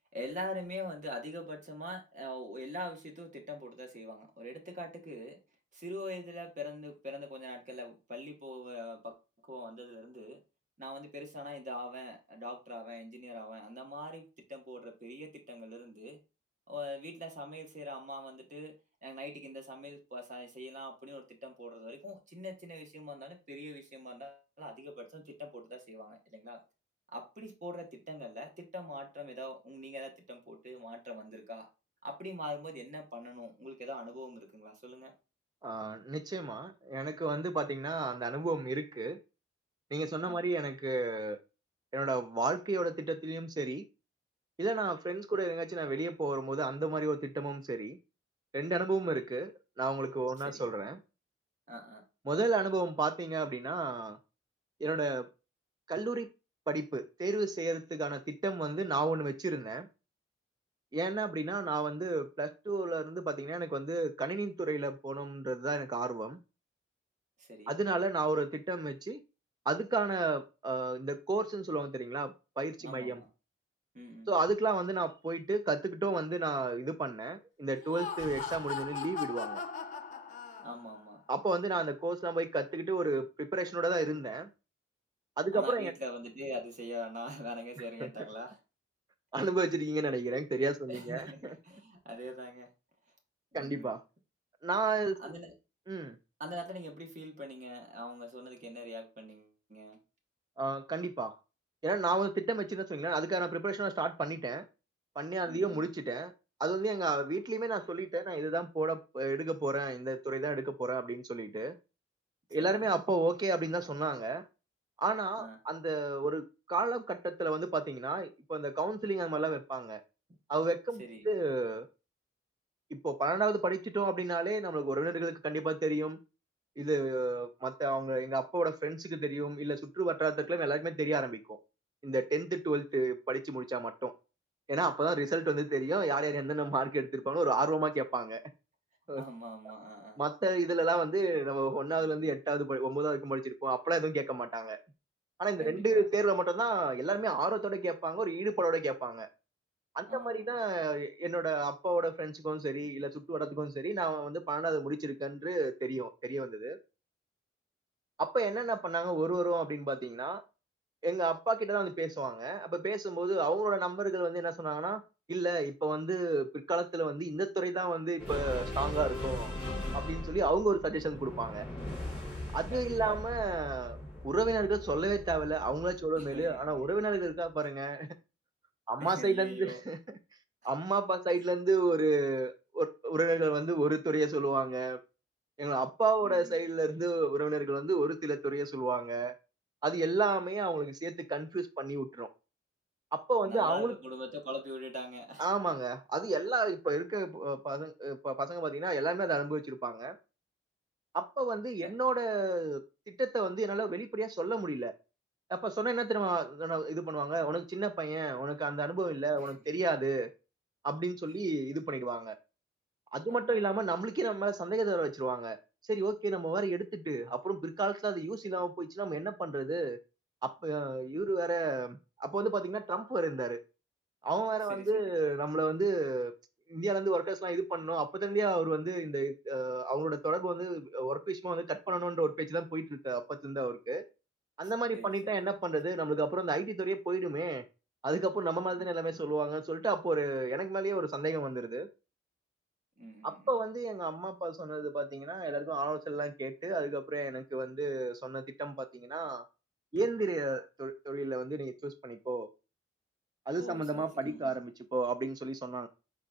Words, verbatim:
எல்லாருமே வந்து அதிகபட்சமா அ எல்லா விஷயத்தையும் திட்டம் போட்டு தான் செய்வாங்க. ஒரு எடுத்துக்காட்டுக்கு, சிறு வயதில பிறந்து பிறந்த கொஞ்ச நாட்கள்ல பள்ளி போக பக்குவம் வந்ததுலருந்து, நான் வந்து பெருசானா இது ஆவேன், டாக்டர் ஆவேன், என்ஜினியர் ஆவேன், அந்த மாரி திட்டம் போடுற பெரிய திட்டங்கள்ல இருந்து, அ வீட்ல சமையல் செய்ற அம்மா வந்துட்டு, எனக்கு நைட்டுக்கு இந்த சமையல் ப ச செய்யலாம் அப்படின்னு ஒரு திட்டம் போடுறது வரைக்கும், சின்ன சின்ன விஷயமா இருந்தாலும், பெரிய விஷயமா இருந்தாலும் அதிகபட்சம் திட்டம் போட்டு தான் செய்வாங்க. இல்லைங்களா? அப்படி போடுற திட்டங்கள்ல, திட்ட மாற்றம் ஏதா உங் நீங்க ஏதாவது திட்டம் போட்டு மாற்றம் வந்திருக்கா? அப்படி மாறும்போது என்ன பண்ணணும்? உங்களுக்கு ஏதாவது அனுபவம் இருக்குங்களா? சொல்லுங்க. ஆ நிச்சயமா. எனக்கு வந்து பாத்தீங்கன்னா, அந்த அனுபவம் இருக்கு. நீங்க சொன்ன ஆ, மாரி எனக்கு என்னோட வாழ்க்கையோட திட்டத்திலயும் சரி, இல்ல நான் ஃப்ரெண்ட்ஸ் கூட எங்கேயாச்சும் நான் வெளிய போரும்போது அந்த மாரி ஒரு திட்டமும் சரி, ரெண்டு அனுபவம் இருக்கு. நான் உங்களுக்கு ஒண்ணா சரி. சொல்றேன். ஆ, ஆ. முதல் அனுபவம் பாத்தீங்க அப்டின்னா, என்னோட கல்லூரி படிப்பு தேர்வு செய்யறதுக்கான திட்டம் வந்து நான் ஒண்ணு வச்சிருந்தேன். என்ன அப்டின்னா, நான் வந்து பிளஸ் டூல இருந்து பாத்தீங்கன்னா, எனக்கு வந்து கணினி துறையில போணும்ன்றது தான் எனக்கு ஆர்வம். சரி. அதனால நான் ஒரு திட்டம் வச்சு, அதுக்கான அ இந்த கோர்ஸ்ன்னு சொல்லுவாங்க தெரியுங்களா? பயிற்சி மையம். ஆமாமா. ம், ம். சோ அதுக்கெல்லாம் வந்து நான் போயிட்டு கத்துக்கிட்டும் வந்து நான் இது பண்ணேன். இந்த பன்னிரண்டாவது எக்ஸாம் முடிஞ்சோனே லீவ் விடுவாங்க. ஆமாமா. அப்ப வந்து நான் அந்த கோர்ஸ்லாம் போய் கத்துக்கிட்டு ஒரு பிரிப்பரேஷனோட தான் இருந்தேன். ஆனா அதுக்கப்புறம் என் வீட்ல வந்துட்டு அது செய்ய வேணாம். வேற எங்கேயும் சேருங்கன்ட்டாங்களா? அனுபவிச்சிருக்கீங்கன்னு நெனைக்கிறேன். சரியா சொன்னீங்க. அதேதாங்க. ம். கண்டிப்பா. நான் அந்த நே ம். அந்த நேரத்துல நீங்க எப்படி ஃபீல் பண்ணீங்க? அவங்க சொன்னதுக்கு என்ன ரியாக்ட் பண்ணீங்க? ஆ கண்டிப்பா. ஏன்னா நான் ஒரு திட்டம் வச்சிருந்தேன்னு வச்சுக்கங்களேன், அதுக்கான பிரிப்பரேஷன ஸ்டார்ட் பண்ணிட்டேன். பண்ணி ம், அதையும் ம். முடிச்சுட்டேன். அது வந்து எங்க வீட்லயுமே நான் சொல்லிட்டேன். நான் இதுதான் போட எடுக்க போறேன். இந்த துறை தான் எடுக்க போறேன் அப்படின்னு சொல்லிட்டு. சரி. எல்லாருமே அப்போ ஓகே அப்படின்னு தான் சொன்னாங்க. ஆனா, ஆ. அந்த ஒரு காலகட்டத்துல வந்து பாத்தீங்கன்னா, இப்ப இந்த கவுன்சிலிங் அந்த மாரிலாம் வைப்பாங்க. அது சரி. வைக்கும்போது இப்போ பன்னிரண்டாவது படிச்சுட்டோம் அப்படின்னாலே நம்மளுக்கு உறவினர்களுக்கு கண்டிப்பா தெரியும். இது மத்த அவங்க எங்க அப்பாவோட ஃப்ரெண்ட்ஸ்க்கு தெரியும். இல்ல சுற்று வட்டாரத்துக்குலாம் எல்லாருக்குமே தெரிய ஆரம்பிக்கும். இந்த பத்தாம் பன்னிரண்டாவது படிச்சு முடிச்சா மட்டும். ஏன்னா, அப்பதான் ரிசல்ட் வந்து தெரியும். யார் யார் என்னென்ன மார்க் எடுத்திருப்பாங்கன்னு ஒரு ஆர்வமா கேட்பாங்க. ஆமா, ஆமா. ஆ, ஆ. மத்த இதுலலாம் வந்து நம்ம ஒன்னாவதுலருந்து எட்டாவது ப ஒன்பதாவது வரைக்கும் படிச்சிருப்போம். அப்பலாம் எதுவும் கேட்க மாட்டாங்க. ஆனா இந்த ரெண்டு கண்டிப்பா. தேர்வுல மட்டும் தான் எல்லாருமே ஆர்வத்தோட கேட்பாங்க. ஒரு ஈடுபாடோட கேட்பாங்க. அந்த மாரி ஆமாமா. தான் என்னோட அப்பாவோட ஃப்ரெண்ட்ஸுக்கும் சரி, இல்ல சுட்டு வட்டாரத்துக்கும் சரி, நான் வந்து பன்னிரண்டாவது முடிச்சிருக்கேன்று தெரியும். தெரிய வந்தது. அப்ப என்னென்ன பண்ணாங்க ஒரு வாரம் அப்படின்னு பார்த்தீங்கன்னா, எங்க அப்பா கிட்ட தான் வந்து பேசுவாங்க. அப்ப பேசும்போது அவங்களோட நண்பர்கள் வந்து என்ன சொன்னாங்கன்னா, "இல்ல இப்ப வந்து பிற்காலத்துல வந்து இந்த துறை தான் வந்து இப்ப ஸ்ட்ராங்கா இருக்கும்." அப்படின்னு சொல்லி அவங்க ஒரு சஜஷன் குடுப்பாங்க. அது கண்டிப்பா. இல்லாம உறவினர்கள் சொல்லவே தேவையில்ல. அவங்களாச்சும் எவ்வளோ மேலு. ஆனா உறவினர்கள் இருக்கா பாருங்க. அம்மா சைட்ல இருந்து ஐய்யய்யோ! அம்மா, அப்பா சைட்ல இருந்து ஒரு ஒரு உறவினர்கள் வந்து ஒரு துறைய சொல்லுவாங்க. எங்க அப்பாவோட ம். சைட்ல இருந்து உறவினர்கள் வந்து ஒரு சில துறைய சொல்லுவாங்க. அது எல்லாமே அவங்களுக்கு சேர்த்து கன்ஃப்யூஸ் பண்ணி விட்டுரும். அப்ப வந்து நல்லா இருக்க அவங்களுக்கு குடும்பத்த குழப்பி விட்டுட்டாங்க. ஆமாங்க. அது எல்லா இப்ப இருக்க ப பசங்க இப்ப பசங்க பார்த்தீங்கன்னா, எல்லாருமே அத அனுபவிச்சிருப்பாங்க. அப்ப வந்து க என்னோட திட்டத்த வந்து என்னால வெளிப்படையா சொல்ல முடியல. அப்ப சொன்னா என்ன தெரியுமா ந இது பண்ணுவாங்க, "உனக்கு சின்ன பையன், உனக்கு அந்த அனுபவம் இல்ல, உனக்கு தெரியாது." அப்படின்னு சொல்லி இது பண்ணிடுவாங்க. அது மட்டும் ஆமாமா. இல்லாம நம்மளுக்கே நம்ம மேல சந்தேகத்த வர வச்சுருவாங்க. சரி ஓகே நம்ம வேற எடுத்துட்டு, அப்புறம் பிற்காலத்துல அது யூஸ் இல்லாம போயிடுச்சுன்னா நம்ம என்ன பண்றது? அப்ப இவரு வேற அப்ப வந்து பாத்தீங்கன்னா, ட்ரம்ப் வேற இருந்தாரு. அவன் வேற சரி, வந்து சரி. நம்மள வந்து இந்தியால இருந்து ஒர்க்கர்ஸ்லாம் இது பண்ணணும். அப்பத்துலருந்தே அவரு வந்து இந்த அ அவங்களோட தொடர்பு வந்து ஒர்க் விஷயமா வந்து கட் பண்ணணுன்ற ஒரு பேச்சு தான் போயிட்டு இருக்கு அப்பத்துலருந்து அவருக்கு. அந்த மாரி சரி, பண்ணிட்டா சரி. என்ன பண்றது? நம்மளுக்கு அப்புறம் இந்த ஐடி துறையே போயிடுமே! அதுக்கப்புறம் நம்ம மேல தானே எல்லாமே சொல்லுவாங்கன்னு சொல்லிட்டு, அப்போ ஒரு எனக்கு மேலேயே ஒரு சந்தேகம் வந்துருது. ம், ம், அப்ப ம். வந்து எங்க அம்மா, அப்பா சொன்னது பார்த்தீங்கன்னா, எல்லாருக்கும் ஆலோசனைலாம் கேட்டு, அதுக்கப்புறம் எனக்கு வந்து சொன்ன திட்டம் பார்த்தீங்கன்னா, இயந்திர தொ தொழில்ல வந்து நீ சூஸ் பண்ணிக்கோ. அது ஓ! சம்மந்தமா சரி, படிக்க சரிங்க. ஆரம்பிச்சுக்கோ அப்படின்னு சொல்லி சொன்னாங்க.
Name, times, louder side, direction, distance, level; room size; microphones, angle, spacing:
voice 1, 0.1-5.4 5.7-9.1 9.4-10.4 10.8-16.2 16.7-18.7 19.0-26.6 27.1-31.7 32.0-35.1 40.3-40.4 50.4-50.7 51.7-52.0 67.4-67.8 72.8-73.3 73.9-74.3 80.6-81.2 85.5-88.6 90.9-92.7 93.5-93.9 95.2-95.5 96.4-100.0 105.4-105.9 112.6-112.9 115.4-115.6 121.0-121.3 139.2-140.2 145.6-146.0 150.1-150.6 172.4-173.2 176.2-176.6 179.0-179.8 186.2-186.5 193.4-195.5 201.8-201.9 209.4-209.6 213.3-213.8 224.7-225.0 234.9-235.5 238.8-238.9 243.0-243.5 253.6-254.5, left 1 dB, 45° right, 1.0 m, -43 dB
voice 2, 35.6-39.2 39.9-41.4 41.9-43.8 44.6-48.0 48.5-49.5 49.8-51.0 52.3-54.2 54.8-55.3 55.9-56.3 56.7-59.9 60.9-66.4 67.7-69.2 69.7-73.2 74.3-79.6 81.3-84.5 85.4-85.9 88.0-88.1 89.3-91.6 93.5-94.0 94.6-95.2 95.9-96.2 100.6-101.4 101.8-104.6 105.2-106.3 106.6-111.8 112.5-114.4 115.0-120.0 120.5-121.9 122.9-126.2 126.8-131.6 132.0-134.1 134.7-138.4 139.1-139.2 140.2-144.8 145.4-149.3 149.9-156.8 158.2-160.4 161.0-165.0 165.3-169.5 169.9-171.6 172.5-174.0 174.2-178.1 178.9-180.2 180.6-185.0 185.6-189.3 189.8-192.3 193.1-193.9 195.4-200.2 201.1-204.9 205.5-210.3 210.8-212.4 213.1-215.6 215.9-220.0 220.4-223.6 224.2-226.3 226.7-234.0 234.6-237.6 238.0-241.9 243.2-249.5 249.9-252.5 253.5-255.9, right 3 dB, 25° right, 0.4 m, -32 dB
Laughter, 77.7-81.0, left 6 dB, 45° left, 0.5 m, -39 dB
sound 1, 168.2-176.8, left 1 dB, 5° right, 2.0 m, -39 dB
4.8 x 3.8 x 2.3 m
head